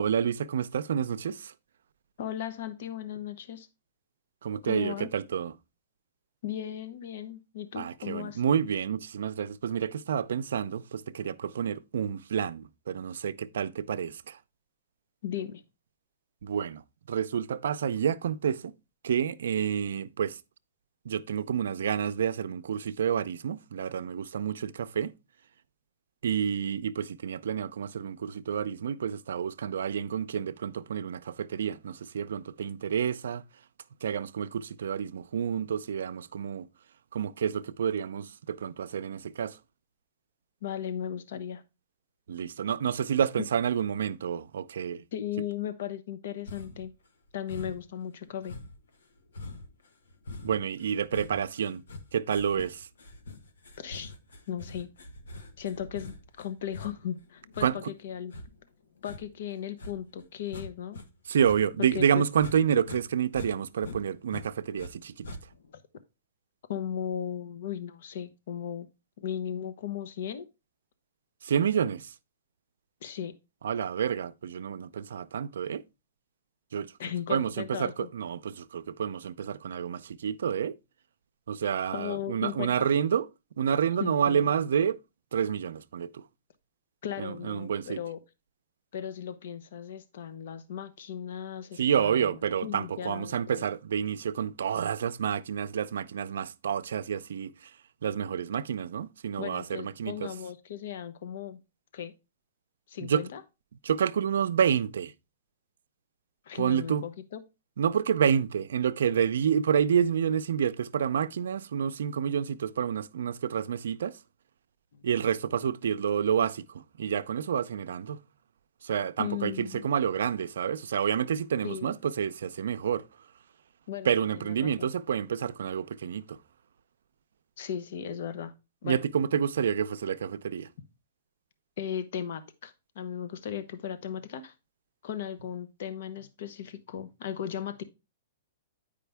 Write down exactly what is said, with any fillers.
Hola Luisa, ¿cómo estás? Buenas noches. Hola Santi, buenas noches. ¿Cómo te ha ¿Cómo ido? ¿Qué vas? tal todo? Bien, bien. ¿Y tú? Ah, qué ¿Cómo bueno. vas? Muy bien, muchísimas gracias. Pues mira que estaba pensando, pues te quería proponer un plan, pero no sé qué tal te parezca. Dime. Bueno, resulta, pasa y acontece que, eh, pues, yo tengo como unas ganas de hacerme un cursito de barismo. La verdad me gusta mucho el café y, y pues sí tenía planeado como hacerme un cursito de barismo y pues estaba buscando a alguien con quien de pronto poner una cafetería. No sé si de pronto te interesa, que hagamos como el cursito de barismo juntos y veamos como, como qué es lo que podríamos de pronto hacer en ese caso. Vale, me gustaría. Listo. No, no sé si lo has pensado en algún momento o que... Sí, me parece interesante. También me gusta mucho el café. Bueno, y, y de preparación, ¿qué tal lo es? No sé, siento que es complejo. Pues ¿Cuán- para cu- que quede, al- para que quede en el punto que es, ¿no? Sí, obvio. Di- Porque digamos, pues ¿cuánto dinero crees que necesitaríamos para poner una cafetería así chiquitita? como, uy, no sé, como mínimo como cien. ¿Cien millones? Sí. A la verga, pues yo no, no pensaba tanto, ¿eh? Yo, yo creo que ¿Cuánto podemos empezar pensabas con... tú? No, pues yo creo que podemos empezar con algo más chiquito, ¿eh? O sea, Como una, un cincuenta. arriendo, un arriendo no vale más de tres millones, ponle tú, en, Claro, un en un no, buen sitio. pero Pero si lo piensas, están las máquinas, Sí, obvio, están pero tampoco vamos a sillas, todo. empezar de inicio con todas las máquinas, las máquinas más tochas y así, las mejores máquinas, ¿no? Sino va Bueno, a ser entonces maquinitas. pongamos que sean como, ¿qué? Yo, ¿Cincuenta? yo calculo unos veinte, Ay, no ponle es muy tú. poquito. No porque veinte en lo que de die- por ahí diez millones inviertes para máquinas, unos cinco milloncitos para unas, unas que otras mesitas y el resto para surtir lo, lo básico. Y ya con eso vas generando. O sea, tampoco hay que irse Mm, como a lo grande, ¿sabes? O sea, obviamente si tenemos más, sí, pues se, se hace mejor. bueno, Pero sí un tienes emprendimiento razón. se puede empezar con algo pequeñito. Sí, sí, es verdad. ¿Y a Bueno, ti cómo te gustaría que fuese la cafetería? eh, temática. A mí me gustaría que fuera temática con algún tema en específico, algo llamativo.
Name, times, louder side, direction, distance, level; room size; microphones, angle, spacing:
voice 1, 0.0-1.5 4.4-5.5 7.7-14.4 16.4-16.8 17.1-18.7 19.0-20.4 21.0-25.1 26.2-33.4 34.0-36.7 37.1-39.6 42.3-45.0 50.4-51.8 52.1-52.9 57.6-57.8 61.3-65.4 71.4-72.1 73.6-75.8 76.7-76.9 77.3-80.7 81.5-83.3 83.6-85.0 85.3-86.2 87.2-88.0 91.8-97.7 98.0-100.3 103.0-103.2 103.8-105.1 106.5-107.0 107.8-114.2 115.0-118.2 118.8-123.0 124.0-126.4 128.8-130.7, right 8 dB, 80° right, 0.5 m, -29 dB
voice 2, 2.2-3.7 4.6-5.1 6.4-8.4 15.2-15.6 40.6-41.6 45.1-46.9 47.3-48.6 53.8-54.1 54.5-54.9 55.6-58.3 59.0-61.0 61.8-62.2 66.7-68.9 69.2-70.5 73.0-73.3 77.0-78.1 81.9-82.9 84.0-84.5 87.0-88.2 88.9-92.4 92.6-93.6 99.4-101.6 101.9-102.1 102.9-103.4 106.5-107.4 119.2-119.8 121.6-121.9 123.9-124.9 127.6-128.5 128.8-129.0 131.8-134.5 135.0-137.8, left 9 dB, 60° left, 0.8 m, -36 dB
sound 1, 46.5-46.9 47.5-48.0 48.4-61.1 61.4-62.6 62.8-64.9 65.2-65.7, left 2 dB, 90° left, 1.3 m, -44 dB
9.1 x 5.0 x 3.4 m
hypercardioid pair, 150°, 0 cm